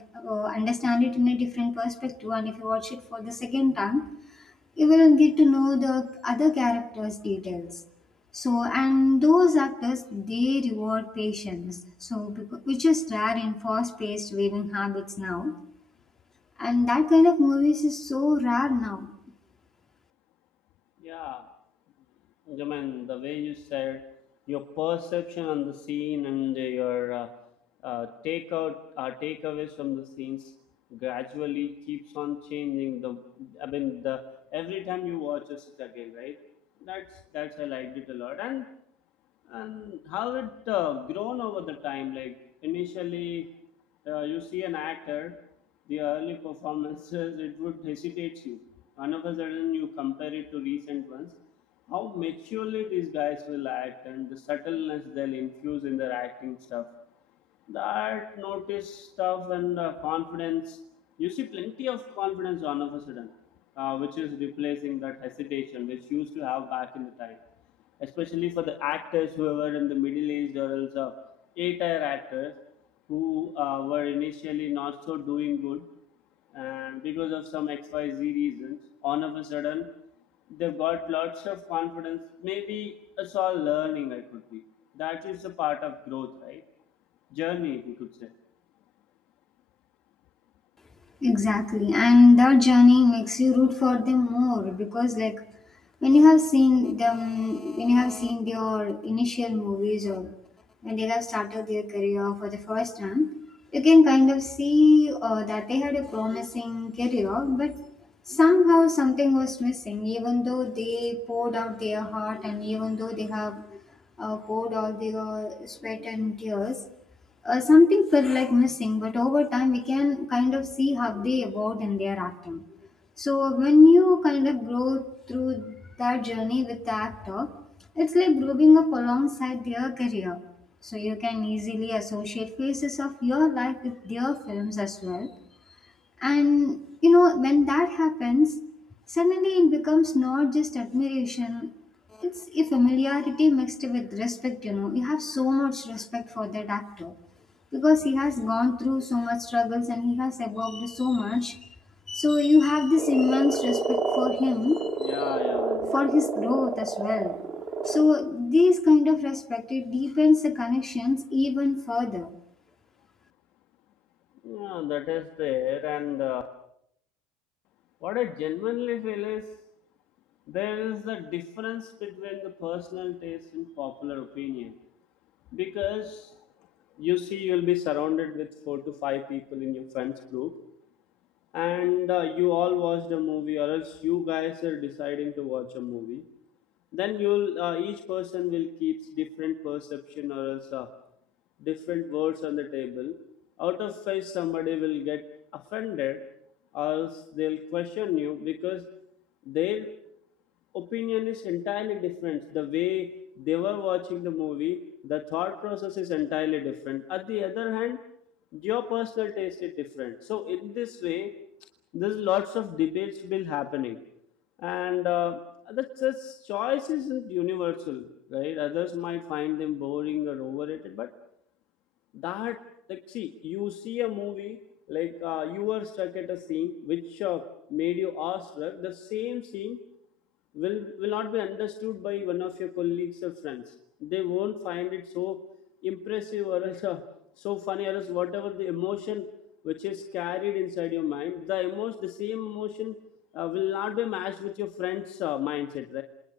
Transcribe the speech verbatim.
uh, understand it in a different perspective, and if you watch it for the second time, you will get to know the other characters' details. So, and those actors they reward patience, so becau- which is rare in fast-paced viewing habits now, and that kind of movies is so rare now. Yeah, I mean, the way you said your perception on the scene and your uh, uh, takeout uh, takeaways from the scenes gradually keeps on changing. The I mean, the every time you watch it again, right? That's that's I liked it a lot, and and how it uh, grown over the time. Like initially, uh, you see an actor, the early performances, it would hesitate you. All of a sudden, you compare it to recent ones. How maturely these guys will act and the subtleness they'll infuse in their acting stuff. That notice stuff and uh, confidence. You see plenty of confidence all of a sudden, uh, which is replacing that hesitation which used to have back in the time, especially for the actors who were in the middle age or else uh, A-tier actors who uh, were initially not so doing good, and because of some X Y Z reasons, all of a sudden they've got lots of confidence. Maybe it's all learning. I could be that is a part of growth, right? Journey, we could say. Exactly, and that journey makes you root for them more because, like, when you have seen them, when you have seen their initial movies or when they have started their career for the first time, you can kind of see uh, that they had a promising career, but somehow something was missing. Even though they poured out their heart and even though they have uh, poured all their sweat and tears, uh, something felt like missing, but over time we can kind of see how they evolved in their acting. So when you kind of grow through that journey with the actor, it's like growing up alongside their career. So you can easily associate phases of your life with their films as well. And you know, when that happens, suddenly it becomes not just admiration, it's a familiarity mixed with respect. You know, you have so much respect for that actor because he has gone through so much struggles and he has evolved so much. So you have this immense respect for him, Yeah, yeah. for his growth as well. So this kind of respect it deepens the connections even further. Yeah, that is there. And uh, what I genuinely feel is there is a difference between the personal taste and popular opinion. Because you see, you'll be surrounded with four to five people in your friends group, and uh, you all watched a movie, or else you guys are deciding to watch a movie. Then you'll uh, each person will keeps different perception or else uh, different words on the table. Out of which somebody will get offended, or else they'll question you because their opinion is entirely different. The way they were watching the movie, the thought process is entirely different. At the other hand, your personal taste is different. So in this way, there's lots of debates will happening, and uh, the this choice isn't universal, right? Others might find them boring or overrated, but that like see you see a movie like uh, you were stuck at a scene which uh, made you awestruck. The same scene will will not be understood by one of your colleagues or friends. They won't find it so impressive or else, uh, so funny or else whatever the emotion which is carried inside your mind, the emotion the same emotion uh, will not be matched with your friend's uh, mindset, right?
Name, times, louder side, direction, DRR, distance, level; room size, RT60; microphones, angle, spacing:
voice 1, 0.0-4.0 4.8-7.7 8.3-15.5 16.6-19.1 91.2-95.3 96.0-100.3 100.8-103.3 103.7-107.8 108.3-113.8 114.2-116.8 117.4-122.6 123.2-127.5 128.0-130.4 130.8-135.3 135.7-135.8 136.2-138.6 139.1-141.7 142.2-147.1 147.7-151.6 152.1-155.2 155.9-157.4 157.9-162.3, left 3 dB, 15° left, 6 dB, 2.3 m, -23 dB
voice 2, 21.0-21.4 22.5-24.0 24.5-27.3 27.8-30.5 30.9-34.2 34.5-36.3 36.8-38.6 39.5-42.3 42.6-43.5 44.0-45.4 45.9-48.6 49.0-51.3 51.9-56.8 57.7-60.8 61.2-63.3 63.8-67.4 68.0-71.1 71.6-72.5 73.1-75.9 76.5-78.8 79.0-79.9 80.5-84.6 84.9-86.6 87.3-88.3 155.0-155.9 164.4-166.4 168.0-169.5 170.5-174.7 175.5-176.3 177.0-180.5 181.5-186.2 186.9-190.9 191.6-193.1 193.6-195.2 195.5-196.2 196.7-198.9 199.4-199.9 200.7-208.0 208.5-211.3 211.9-214.0 214.6-215.4 215.6-221.1 222.1-222.6 222.9-224.6 224.9-227.4 227.7-229.8 230.5-235.4 235.8-237.0 237.4-239.3 239.6-243.0 243.3-246.0, left 13 dB, 55° left, 6 dB, 1.7 m, -31 dB
Frog, 153.0-158.1, right 4 dB, 30° right, 2.8 m, -29 dB
28.0 x 27.5 x 6.7 m, 0.74 s
supercardioid pair, 125°, 2 cm